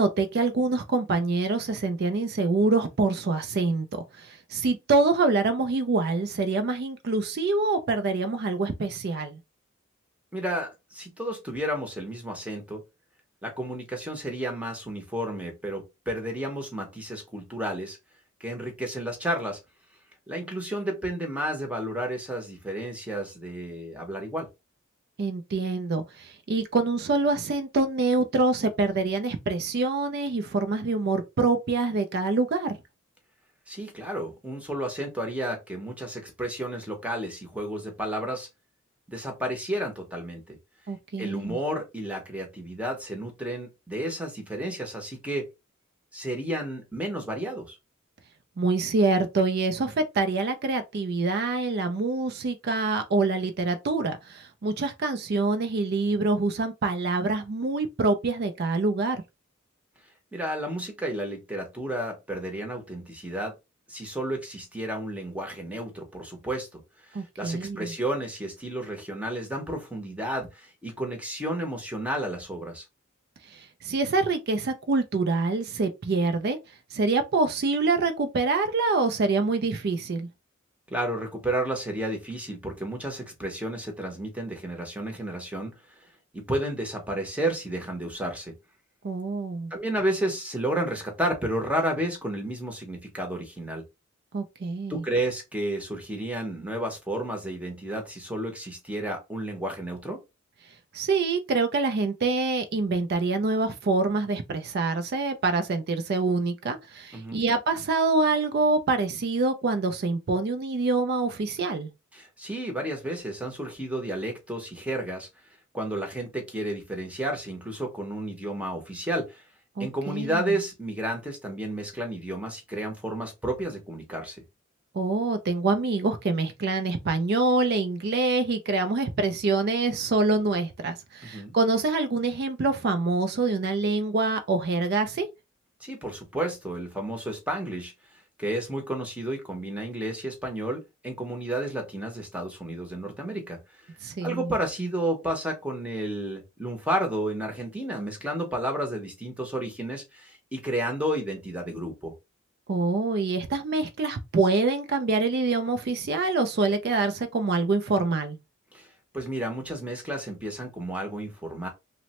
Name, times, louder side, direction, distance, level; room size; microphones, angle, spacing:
voice 1, 0.0-9.4 25.2-32.7 40.9-41.6 48.6-59.2 67.1-67.9 73.5-76.6 76.9-80.3 89.0-89.7 94.3-95.0 100.9-111.9 119.8-120.5 124.9-135.3 144.0-144.5 152.7-158.4, right 3 dB, 50° right, 0.4 m, -25 dB
voice 2, 10.3-12.8 13.4-18.0 18.4-19.6 20.3-24.5 33.7-38.5 39.1-40.6 41.2-45.4 46.1-47.8 60.3-63.5 63.9-66.8 67.1-72.8 80.9-85.7 86.3-88.5 89.7-93.8 94.9-100.2 107.1-107.4 112.1-115.3 115.7-119.4 119.8-124.4 131.3-131.5 135.8-137.9 138.4-143.6 144.2-152.1 158.7-161.7, right 1 dB, 5° right, 0.7 m, -32 dB
3.0 x 2.1 x 2.8 m
head